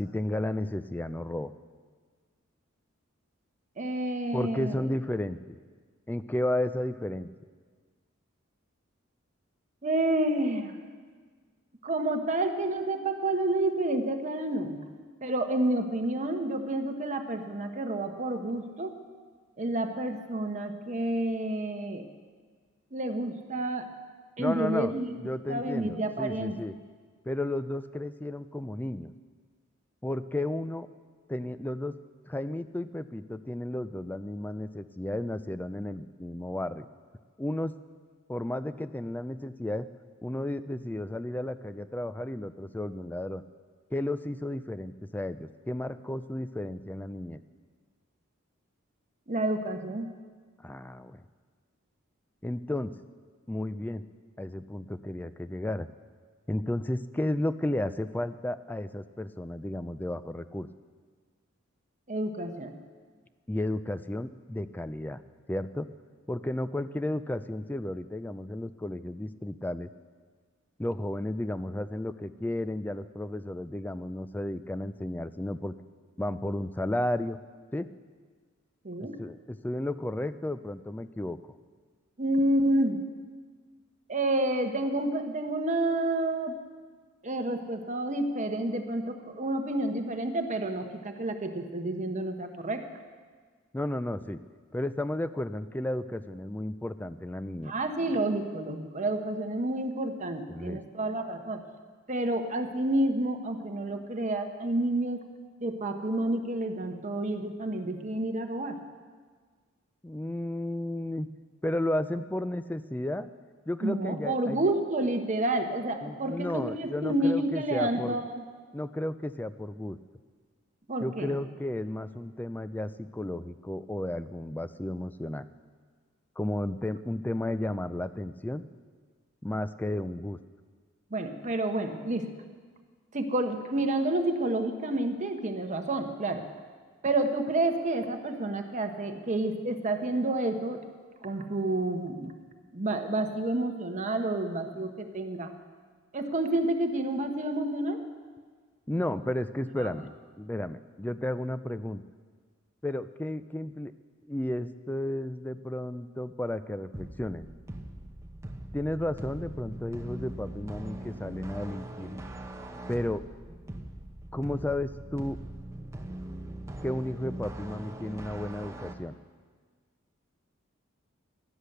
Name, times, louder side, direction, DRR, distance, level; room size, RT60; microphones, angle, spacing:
voice 1, 0.0-1.5 4.3-5.6 6.1-7.3 24.4-26.7 27.3-29.1 30.0-30.9 31.3-32.0 32.3-36.9 37.4-37.7 38.3-39.9 40.2-43.4 43.9-47.4 50.6-51.2 52.4-53.0 53.5-54.1 54.4-55.9 56.5-60.7 63.5-65.2 65.5-65.9 66.3-69.9 70.8-75.8 76.2-77.4 77.7-77.9 79.2-81.4 93.7-94.4 94.7-97.7 100.5-100.8 110.0-111.3 111.6-113.3 113.7-114.7 116.0-118.2 118.7-120.0 121.0-125.4 126.4-128.6 129.4-130.4 148.9-152.0 152.8-153.9 154.2-157.5 158.7-162.2 162.9-163.2 164.3-165.4 166.8-169.2, left 1 dB, 10° left, 13 dB, 0.4 m, -33 dB
voice 2, 3.8-4.8 9.8-10.8 11.8-14.8 15.2-18.9 19.6-22.0 22.9-23.9 24.4-25.1 25.5-26.6 49.3-50.1 62.1-62.7 78.8-79.2 82.2-83.0 84.1-86.6 87.2-92.8 97.7-101.6 102.1-105.2 105.6-108.8 113.8-118.4 120.9-121.3 131.1-132.3 133.1-136.5 137.0-140.8 141.2-142.3 142.7-145.5 146.1-148.0 149.8-149.9, right 1 dB, 40° right, 5 dB, 1.0 m, -29 dB
sound 1, 156.9-168.9, right 1 dB, 15° right, 0.9 m, -41 dB
13.0 x 10.0 x 6.6 m, 1.5 s
head